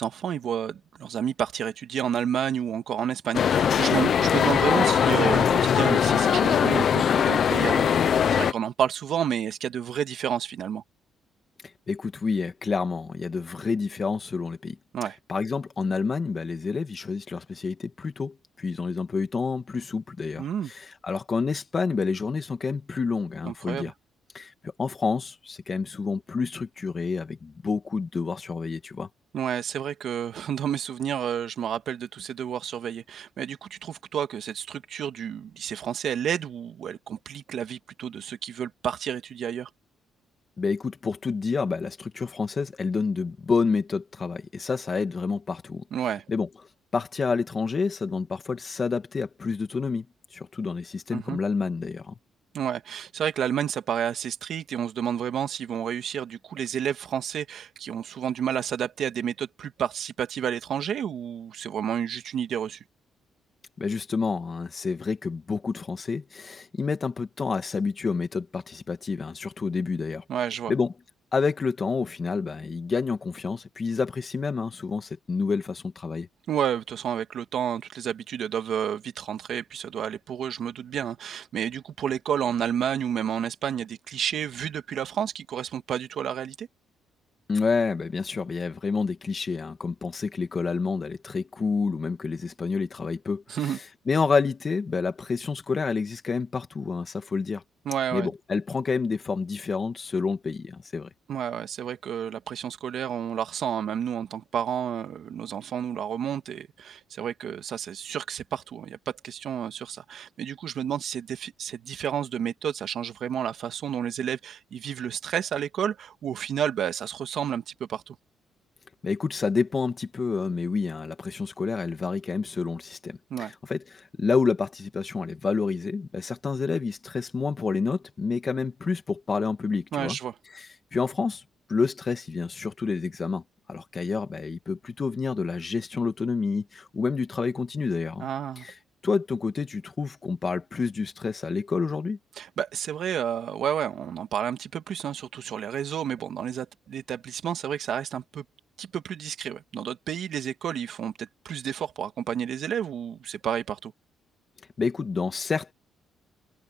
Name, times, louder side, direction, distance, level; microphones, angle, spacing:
voice 1, 0.0-10.8 14.9-15.2 20.4-20.7 23.4-23.9 29.3-39.7 45.9-46.2 51.1-51.4 52.5-62.8 70.3-70.7 76.5-86.7 93.5-93.8 97.9-98.3 101.3-118.2 123.3-123.5 129.9-130.3 138.2-138.7 142.4-148.4 148.8-153.9, right 9 dB, 55° right, 2.1 m, -30 dB
sound 1, 3.3-8.5, left 8 dB, 45° left, 0.7 m, -21 dB
voice 2, 11.9-14.8 15.3-23.9 24.3-29.1 40.6-45.8 46.3-46.5 46.9-50.1 50.3-52.1 63.8-70.2 70.7-70.9 71.3-76.3 87.5-93.6 94.1-97.6 98.1-101.1 119.0-130.2 130.5-131.4 131.7-133.4 133.7-138.3 138.6-138.7 139.0-142.2 154.8-155.7, left 4 dB, 30° left, 2.2 m, -28 dB
cardioid pair, 155°, 0 cm